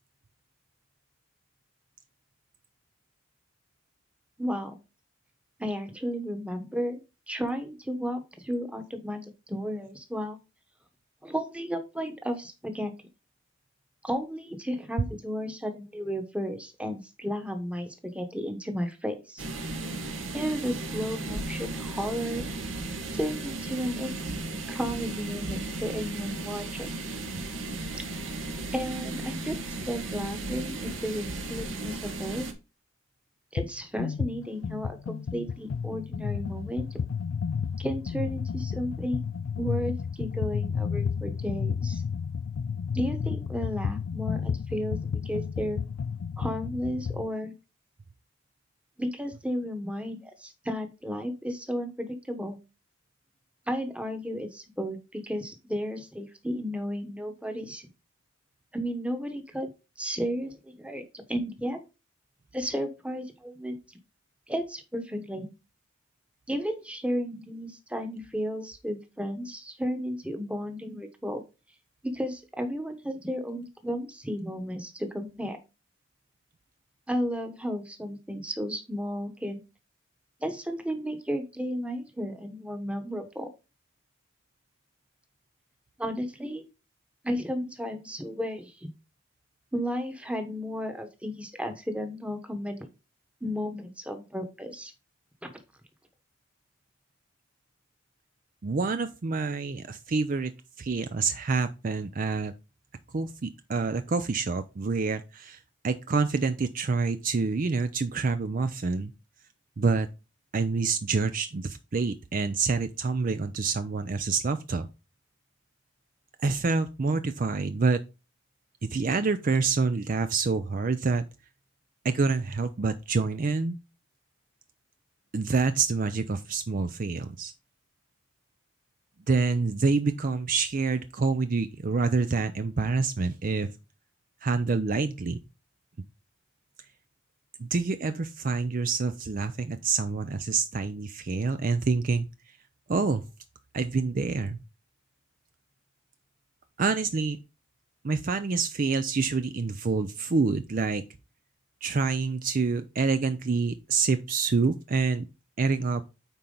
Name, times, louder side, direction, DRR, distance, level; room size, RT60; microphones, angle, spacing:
voice 1, 4.4-4.8 5.6-7.0 7.3-9.2 9.5-10.4 11.2-12.9 14.0-17.9 18.1-19.4 20.3-22.4 23.1-24.1 24.7-26.9 28.7-32.5 33.5-36.9 37.8-39.3 39.6-42.0 42.9-45.8 46.4-47.5 49.0-52.6 53.7-57.9 58.7-59.7 60.0-61.8 62.5-63.8 64.5-65.5 66.5-71.4 72.1-75.6 77.1-79.6 80.4-83.5 86.0-86.6 87.2-88.9 89.7-92.9 93.4-94.9 95.4-95.5, equal, 5° right, 6 dB, 1.1 m, -33 dB
sound 1, 19.4-32.5, right 2 dB, 75° right, 1.3 m, -35 dB
sound 2, 33.6-33.7 34.0-47.3, left 6 dB, 75° left, 0.4 m, -32 dB
voice 2, 98.6-100.5 100.8-102.5 103.1-109.1 109.8-110.1 110.5-114.9 116.4-118.0 118.8-121.2 122.0-123.8 125.3-127.5 129.3-133.7 134.4-135.4 137.6-142.6 142.9-143.2 143.7-144.6 146.8-147.4 148.0-151.0 151.8-155.3 155.6-156.0, right 4 dB, 40° right, 10 dB, 0.4 m, -27 dB
9.1 x 4.4 x 3.9 m, 0.28 s
head